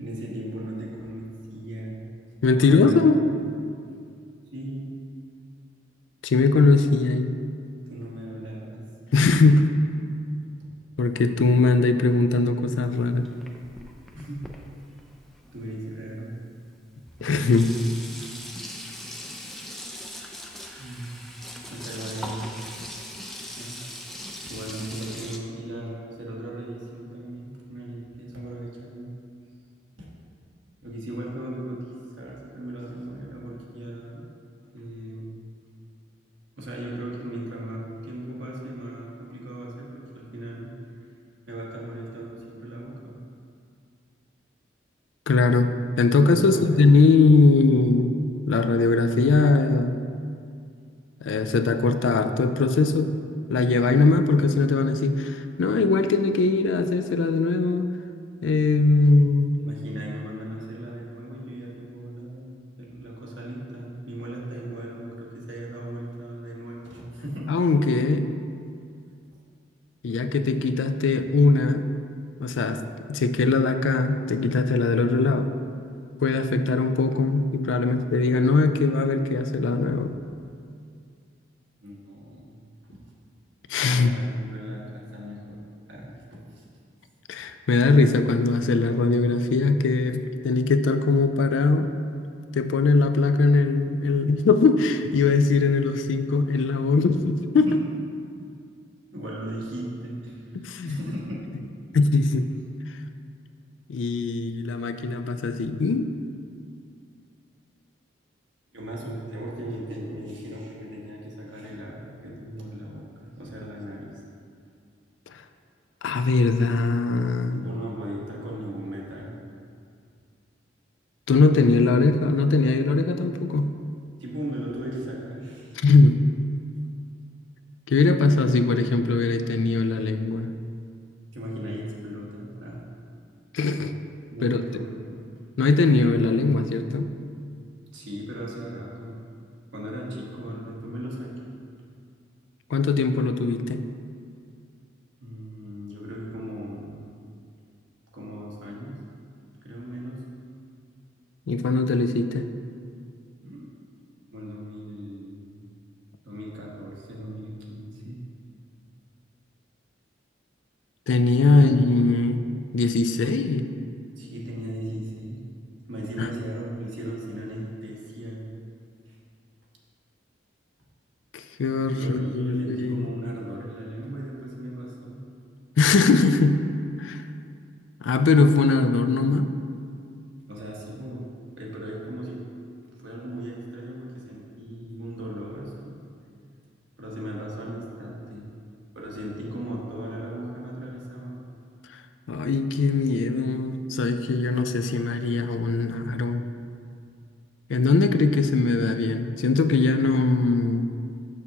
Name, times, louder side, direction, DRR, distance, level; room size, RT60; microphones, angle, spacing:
voice 1, 0.0-2.0 2.6-3.2 4.5-4.9 7.9-8.9 14.1-14.4 15.5-16.3 18.2-18.3 20.7-21.2 21.7-22.6 23.6-23.8 24.4-29.1 30.0-30.1 30.8-31.8 32.2-34.3 34.6-35.5 36.6-40.7 41.5-43.2 46.4-46.8 59.6-67.5 81.8-82.6 83.9-85.6 85.9-86.6 97.5-97.8 99.1-101.4 108.7-114.1 117.5-119.4 124.2-125.8 131.3-132.8 134.3-135.2 137.9-139.2 139.7-141.5 145.2-147.1 148.1-149.0 149.6-150.2 153.4-153.7 154.3-155.6 156.2-158.2 161.5-161.8 164.2-165.4 165.9-168.5 169.1-169.2 171.9-175.2 180.5-181.3 181.6-182.4 183.0-186.0 187.0-188.5 188.9-191.4 194.5-194.7, right 1 dB, 80° right, -4 dB, 1.3 m, -37 dB
voice 2, 2.4-3.2 6.2-7.3 9.1-9.7 11.0-13.3 17.2-17.8 45.3-45.7 46.0-48.1 48.5-49.9 51.2-53.2 53.5-57.9 58.4-59.5 67.5-68.3 70.0-71.9 72.4-72.8 73.1-75.5 76.2-80.2 83.7-84.1 87.3-91.9 92.5-97.7 100.6-101.0 101.9-102.5 103.9-106.1 116.0-117.6 121.3-123.7 125.8-126.2 127.9-130.5 133.5-133.9 134.4-134.6 135.6-137.1 142.7-143.9 151.5-152.5 161.1-162.4 162.7-163.7 166.2-166.3 171.3-173.1 175.8-176.6 177.0-177.2 178.0-179.5 192.3-196.4 197.7-200.9, left 3 dB, 80° left, 9 dB, 0.4 m, -21 dB
Sink (filling or washing), 12.8-16.0 16.7-16.8 17.1-25.4, equal, ahead, 0.4 m, -40 dB
6.8 x 6.5 x 2.9 m, 2.3 s
head